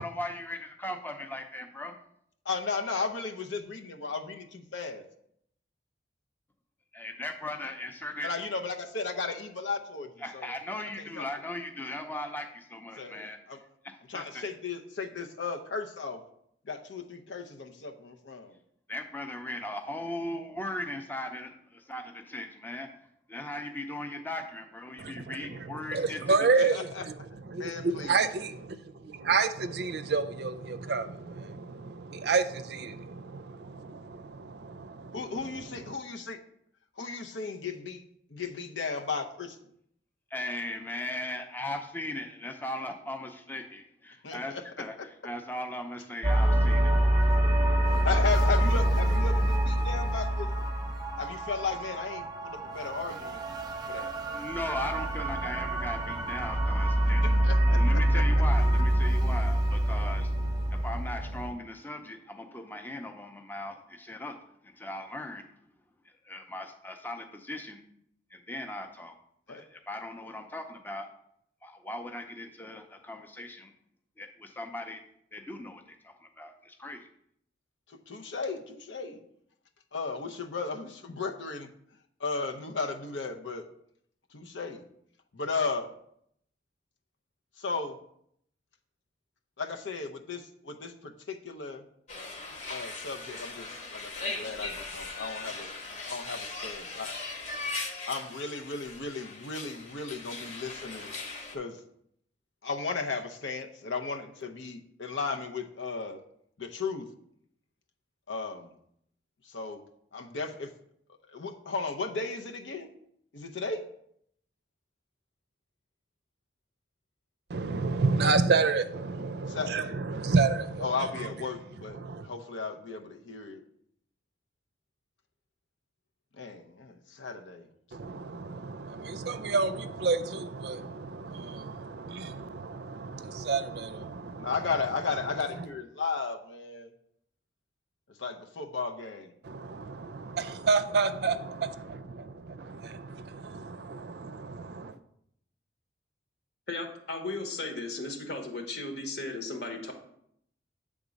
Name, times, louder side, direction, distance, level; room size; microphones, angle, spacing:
voice 1, 0.0-2.0 6.9-8.3 10.2-13.4 13.8-14.4 18.9-22.9 23.3-26.7 40.3-47.3 54.3-57.2 57.7-60.3 60.7-65.5 66.2-67.8 68.3-69.2 69.5-71.1 71.6-73.7 74.2-75.0 75.3-77.1, left 1 dB, 10° left, 0.5 m, -38 dB
voice 2, 2.4-5.0 8.2-10.5 11.0-11.2 13.0-13.6 14.1-16.2 16.6-18.6 26.6-27.0 27.6-28.2 35.1-36.4 37.0-38.0 38.3-39.6 44.2-45.1 48.0-50.5 51.2-53.5 53.9-54.1 57.2-58.2 69.5-69.6 77.9-79.2 79.9-81.7 82.2-83.7 84.3-84.8 85.3-85.9 87.6-88.0 89.6-91.8 92.7-95.7 96.0-97.1 98.0-101.1 101.5-101.8 102.6-106.2 106.6-107.1 108.3-108.7 109.4-109.8 110.1-110.7 111.3-112.9 113.3-113.8 119.5-119.7 120.8-122.0 122.2-123.6 126.4-127.7 134.4-136.9 138.2-139.3, left 4 dB, 90° left, 0.7 m, -35 dB
voice 3, 25.0-35.9 117.5-121.3 121.9-122.3 127.9-134.7 135.3-135.4 139.4-145.0, right 4 dB, 60° right, 0.5 m, -30 dB
sound 1, 46.2-61.5, right 1 dB, 20° right, 0.7 m, -26 dB
sound 2, 92.1-101.6, left 3 dB, 40° left, 1.0 m, -39 dB
voice 4, 146.7-149.9, left 2 dB, 60° left, 1.2 m, -36 dB
8.2 x 3.6 x 5.1 m
head